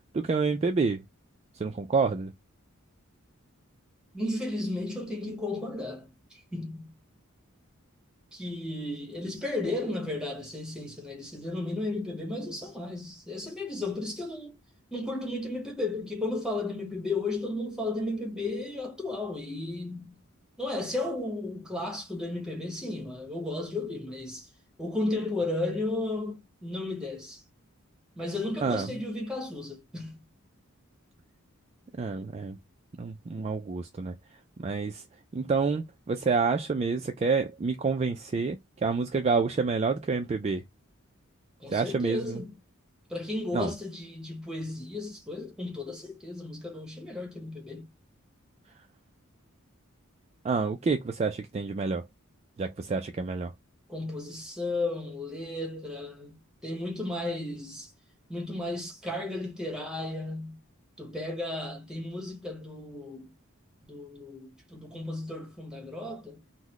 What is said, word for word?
do que um M P B. Você não concorda? Infelizmente, eu tenho que concordar. Que eles perderam, na verdade, essa essência, né? Eles se denominam M P B, mas não são mais. Essa é a minha visão. Por isso que eu não, não curto muito M P B, porque quando fala de M P B hoje, todo mundo fala de M P B atual. E não é, se é o clássico do M P B, sim, eu gosto de ouvir, mas o contemporâneo não me desce. Mas eu nunca Ah, gostei de ouvir Cazuza. é, é um, um mau gosto, né? Mas então você acha mesmo, você quer me convencer que a música gaúcha é melhor do que o M P B? Com Você acha certeza. mesmo? Para quem Não. gosta de, de poesia, essas coisas, com toda certeza, a música gaúcha é melhor que M P B. Ah, o que que você acha que tem de melhor? Já que você acha que é melhor. Composição, letra, tem muito mais, muito mais carga literária. Tu pega, tem música do, do, do, tipo, do compositor do Fundo da Grota.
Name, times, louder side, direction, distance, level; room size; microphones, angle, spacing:
voice 1, 0.1-1.0 1.5-2.3 28.6-28.9 31.9-32.6 33.0-34.2 34.6-35.0 35.3-40.6 41.7-42.4 43.5-43.7 50.4-52.1 52.6-53.5, right 4 dB, 30° right, 0.3 m, -28 dB
voice 2, 4.1-6.9 8.3-14.6 14.9-20.2 20.6-24.5 24.8-27.4 28.2-30.2 41.6-42.6 43.1-47.9 53.9-57.9 58.3-60.6 61.0-63.3 63.9-66.4, left 2 dB, 5° right, 1.1 m, -34 dB
3.8 x 2.1 x 3.0 m
head